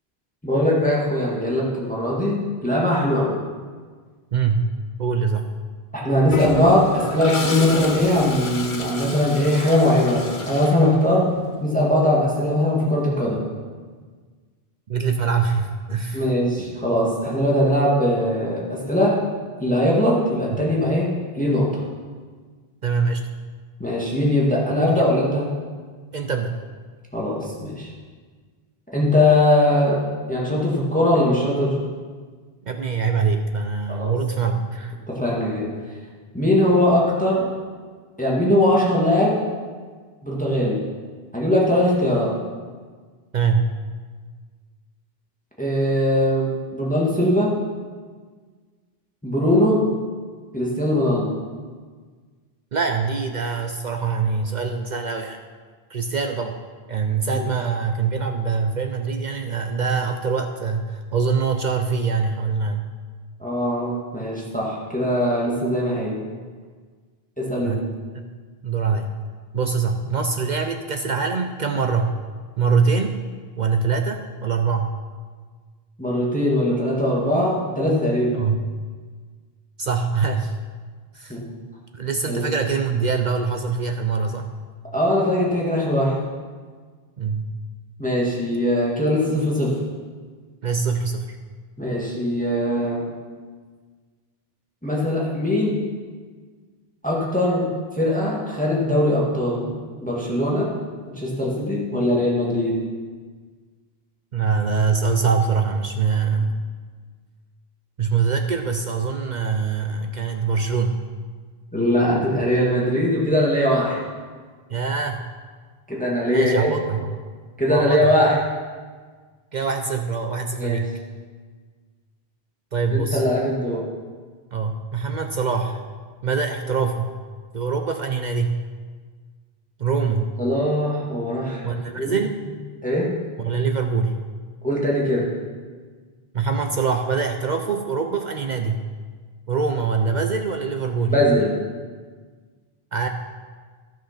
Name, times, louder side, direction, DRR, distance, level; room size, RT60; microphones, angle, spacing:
voice 1, 0.4-3.4 5.9-11.3 11.6-13.4 16.1-19.2 19.6-21.1 21.4-21.7 23.8-25.5 27.1-27.9 28.9-30.0 30.3-31.8 33.9-34.1 35.1-35.7 36.3-37.5 38.2-39.4 40.2-40.8 41.3-42.3 45.6-47.5 49.2-49.8 50.5-51.3 63.4-66.2 67.4-67.8 76.0-78.4 81.3-81.6 82.3-82.5 84.9-86.2 88.0-89.7 91.8-93.1 94.8-95.8 97.0-97.7 97.9-99.7 100.0-100.7 101.2-102.8 111.7-114.0 115.9-116.7 117.6-118.4 120.6-120.9 122.9-123.8 130.4-132.2 132.8-133.1 134.6-135.3 141.1-141.6, left 1 dB, 10° left, -5 dB, 1.8 m, -20 dB
voice 2, 4.3-4.7 5.0-5.5 14.9-16.3 20.5-20.6 22.8-23.3 24.8-25.1 26.1-26.6 32.7-34.9 43.3-43.7 52.7-55.4 55.9-56.6 56.9-62.9 67.6-67.9 68.1-68.2 68.6-69.2 69.5-72.2 72.6-73.2 73.6-74.9 78.3-78.7 79.8-80.6 81.1-81.4 81.9-84.5 87.2-87.5 90.6-91.4 104.3-106.5 108.0-111.0 114.7-115.2 116.3-117.1 117.7-118.1 119.5-120.9 122.7-123.3 124.5-125.8 126.2-127.1 127.5-128.6 129.8-130.4 131.6-132.4 133.4-134.2 136.3-138.8 139.5-141.2 142.9-143.1, right 5 dB, 55° right, 6 dB, 0.7 m, -23 dB
Toilet flush, 6.3-11.4, left 3 dB, 50° left, 1.2 m, -30 dB
14.0 x 6.1 x 5.8 m, 1.6 s
omnidirectional pair, 1.0 m